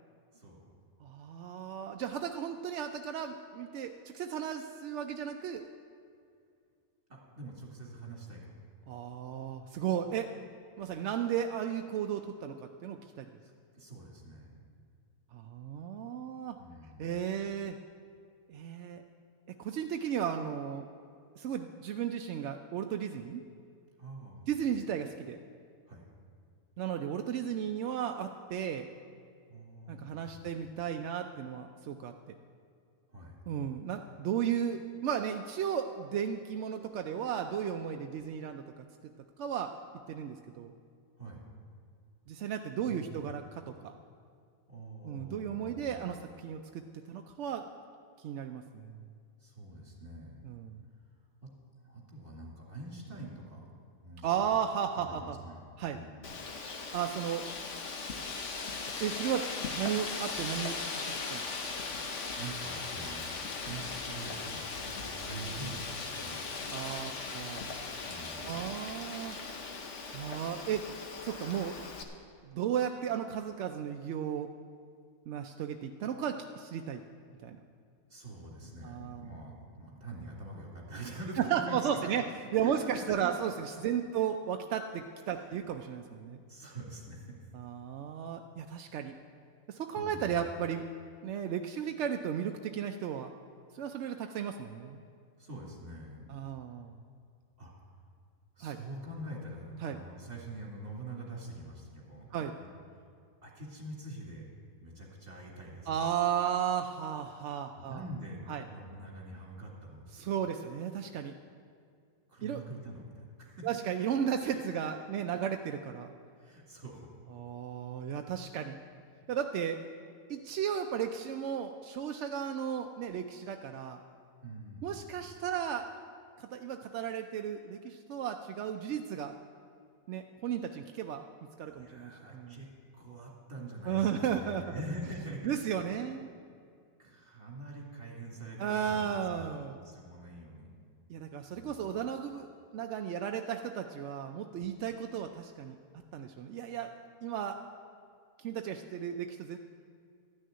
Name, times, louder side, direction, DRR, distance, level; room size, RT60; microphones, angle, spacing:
voice 1, 0.3-0.7 7.1-8.5 13.4-14.7 16.6-17.1 24.0-24.5 25.9-26.1 29.5-30.7 33.1-33.4 41.2-41.4 42.8-43.2 44.7-46.2 49.4-50.4 51.4-51.5 51.8-53.6 54.0-54.6 55.0-55.6 55.9-56.4 62.4-63.3 63.6-67.1 68.0-68.7 78.1-82.1 82.6-83.3 85.3-85.5 86.5-87.3 89.9-90.4 95.4-96.2 97.6-97.7 98.6-102.3 102.6-103.0 103.4-104.5 104.8-106.1 107.7-110.3 112.3-113.7 114.4-114.8 115.3-115.4 116.4-117.1 124.4-125.2 131.6-132.7 132.9-135.5 137.0-140.7 141.5-142.0, right 1 dB, 40° right, -3 dB, 2.7 m, -45 dB
voice 2, 1.0-5.6 8.9-10.3 10.8-13.3 15.3-16.6 17.0-17.8 18.5-19.0 19.6-20.9 21.4-23.4 24.5-25.4 26.8-28.9 29.9-32.1 33.5-38.8 39.4-39.7 40.1-40.7 42.3-43.9 45.0-47.6 48.2-49.0 50.4-50.8 54.2-55.4 55.8-56.0 56.9-57.4 59.0-60.7 61.1-61.4 66.7-67.7 68.3-69.4 70.1-70.9 71.2-71.8 72.4-74.5 75.3-77.0 77.4-77.6 78.8-79.3 81.4-82.2 82.5-83.5 83.8-86.4 87.5-89.1 89.7-90.8 91.2-93.3 93.8-95.0 96.3-97.0 98.6-98.8 99.8-100.0 102.3-102.5 105.9-108.0 108.5-108.6 110.1-111.3 112.4-112.6 113.6-115.6 115.9-116.1 117.3-118.8 119.3-119.8 120.3-124.0 124.8-125.9 126.4-129.4 130.1-131.2 131.6-132.6 133.9-134.7 135.4-136.3 138.6-139.8 141.1-142.5 142.7-145.8 146.1-146.9 147.2-147.6 148.4-149.6, right 9 dB, 65° right, 5 dB, 0.7 m, -34 dB
Wind, 56.2-72.0, left 4 dB, 55° left, 1.3 m, -39 dB
13.0 x 6.4 x 9.4 m, 2.2 s
omnidirectional pair, 1.6 m